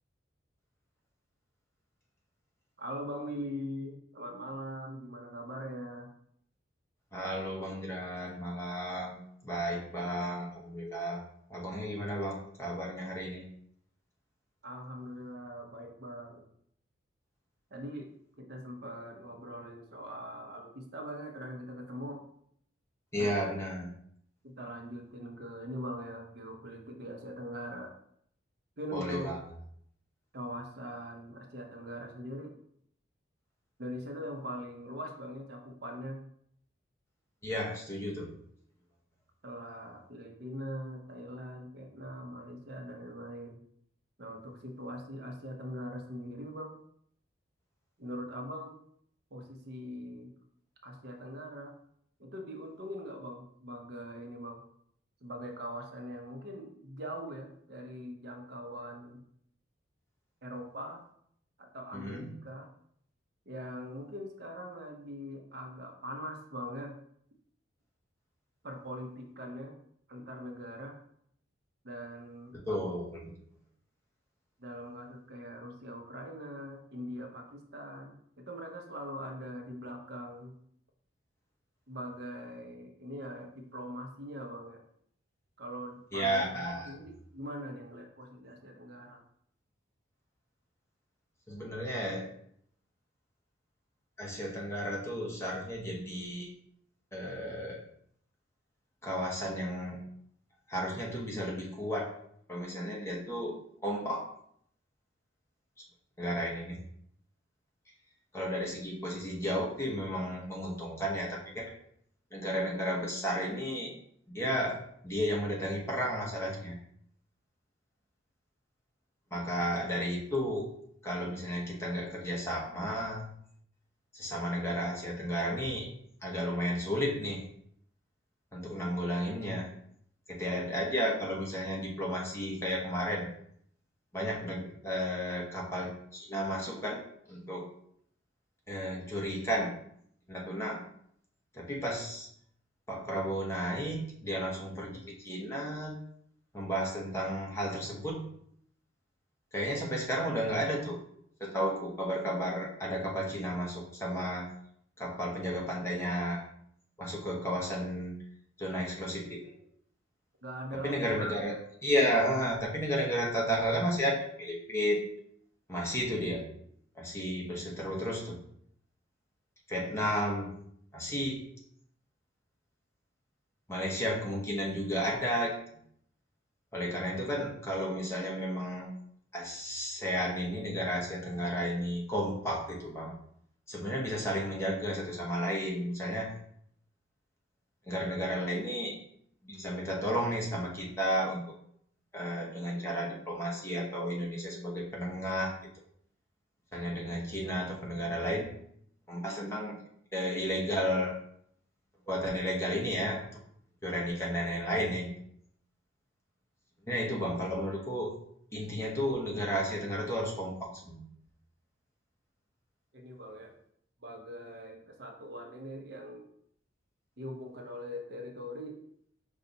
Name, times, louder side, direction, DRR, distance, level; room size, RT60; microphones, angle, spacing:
voice 1, 2.8-6.1 14.6-16.5 17.7-18.1 18.4-22.2 23.2-23.4 24.4-27.9 28.8-29.4 30.3-32.6 33.8-36.2 39.4-43.6 44.2-46.7 48.0-48.7 49.3-50.3 50.8-51.7 52.2-54.6 55.2-59.2 60.4-61.0 61.6-62.7 63.5-67.0 68.6-69.7 70.1-71.0 71.8-72.6 74.6-80.5 81.9-84.8 85.6-89.2 160.4-161.3 212.9-213.5 214.0-216.3 217.2-218.8, equal, 60° right, 3 dB, 0.8 m, -42 dB
voice 2, 7.1-11.2 11.5-13.5 23.1-23.9 28.9-29.4 37.4-38.3 61.9-62.3 72.5-73.3 86.1-86.9 91.5-92.3 94.2-96.5 97.1-97.9 99.0-100.0 100.7-102.1 102.5-103.6 103.8-104.3 106.2-106.8 108.3-111.7 112.3-113.9 114.3-114.8 115.0-116.8 119.3-120.7 121.0-123.3 124.1-125.9 126.2-127.4 128.5-129.7 130.3-133.3 134.1-137.0 137.3-137.7 138.7-139.7 140.3-140.8 141.5-142.3 142.9-146.0 146.5-148.3 149.5-151.0 151.4-154.5 155.0-156.4 157.0-158.1 158.6-159.5 160.8-161.5 161.8-165.1 165.7-166.5 166.9-168.4 169.7-170.5 170.9-171.5 173.7-175.6 176.7-178.9 179.3-183.1 183.7-186.3 187.9-189.0 189.4-191.4 192.1-195.7 196.7-198.5 199.1-199.8 200.1-201.2 202.1-203.3 203.8-205.2 206.9-208.1 208.5-211.1, equal, 15° left, -3 dB, 1.0 m, -33 dB
5.4 x 2.4 x 4.0 m, 0.67 s
head